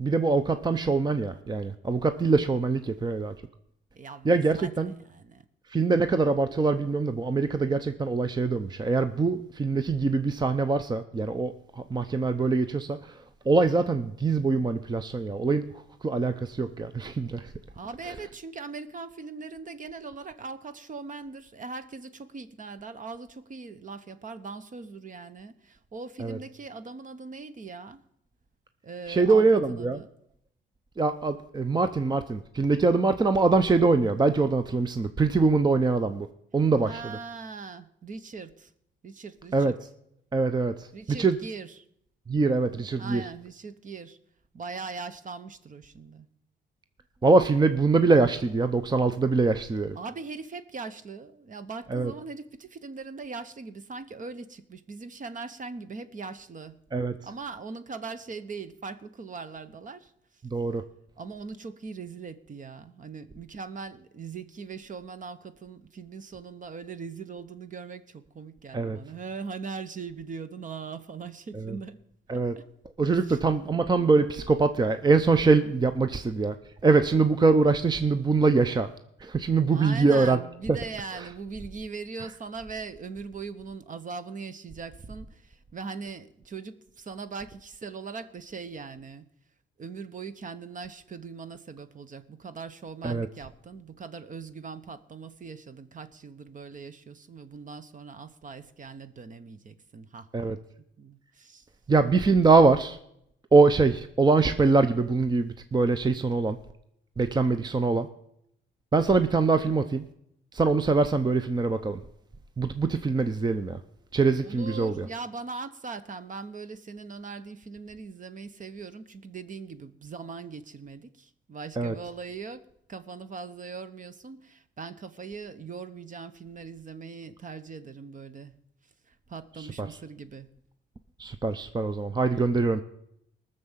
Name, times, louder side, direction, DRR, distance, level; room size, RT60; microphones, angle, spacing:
voice 1, 0.0-3.3 4.2-4.9 5.7-13.2 13.5-15.7 16.0-17.5 26.2-26.4 29.1-30.0 31.0-36.3 36.5-37.1 39.5-39.7 40.3-41.4 42.3-43.2 47.2-50.0 51.9-52.1 56.9-57.1 60.4-60.8 68.7-69.0 71.5-71.8 72.3-72.5 73.0-76.6 76.8-78.9 79.2-80.4 80.7-80.8 81.2-81.3 93.0-93.3 100.3-100.6 101.9-103.0 103.5-106.6 107.2-108.1 108.9-110.0 110.5-112.0 112.6-113.8 114.1-115.1 121.8-121.9 129.6-129.9 131.2-132.8, right 3 dB, 20° right, 10 dB, 0.6 m, -23 dB
voice 2, 3.9-4.3 4.5-5.4 17.7-28.0 28.8-30.1 35.4-35.5 36.8-38.7 39.0-39.7 40.9-41.8 42.7-44.2 44.5-46.3 49.9-56.8 57.2-60.1 61.2-72.0 72.6-72.7 73.2-73.4 79.7-89.2 89.8-100.5 101.0-101.7 114.4-122.6 122.9-128.5 129.1-130.5, right 4 dB, 40° right, 13 dB, 1.0 m, -40 dB
19.0 x 6.8 x 7.4 m, 0.76 s
cardioid pair, 90°, 20 cm